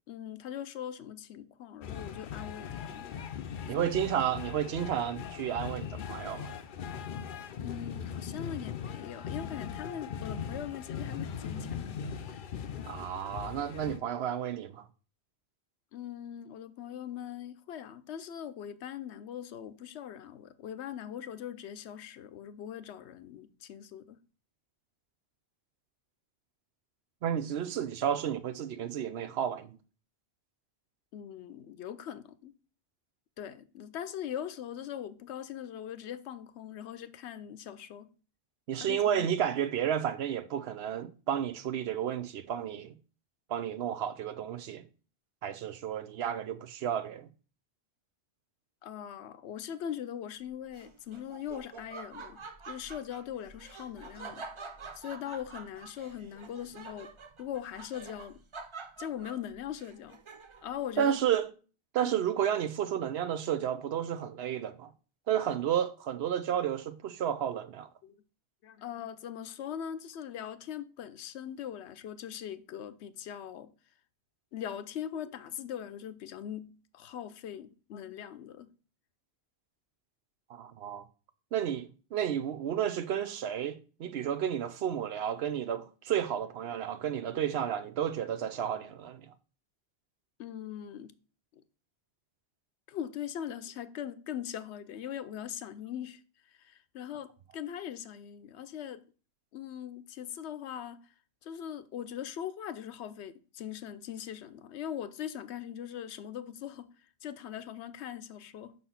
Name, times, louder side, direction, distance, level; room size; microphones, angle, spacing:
voice 1, 0.1-3.1 3.8-3.9 7.6-11.9 12.3-12.4 15.9-24.2 31.1-32.5 33.4-38.1 38.8-39.3 48.8-54.5 54.9-57.1 57.4-58.4 59.0-60.2 60.6-61.2 68.0-68.2 68.6-73.7 74.5-78.7 90.4-91.2 91.5-91.6 92.9-96.2 96.5-99.0 99.5-101.0 101.4-106.9 107.2-108.7, left 10 dB, 85° left, 0.9 m, -41 dB
sound 1, 1.8-14.0, left 7 dB, 55° left, 0.7 m, -40 dB
voice 2, 3.7-6.5 12.9-14.8 27.2-29.8 38.7-42.9 43.5-44.8 45.4-47.3 61.0-61.5 61.9-64.9 65.3-67.9 80.5-81.0 81.5-89.3, right 9 dB, 70° right, 0.9 m, -32 dB
Laughter, 50.7-60.8, right 4 dB, 35° right, 0.5 m, -47 dB
5.6 x 4.3 x 5.6 m
omnidirectional pair, 1.1 m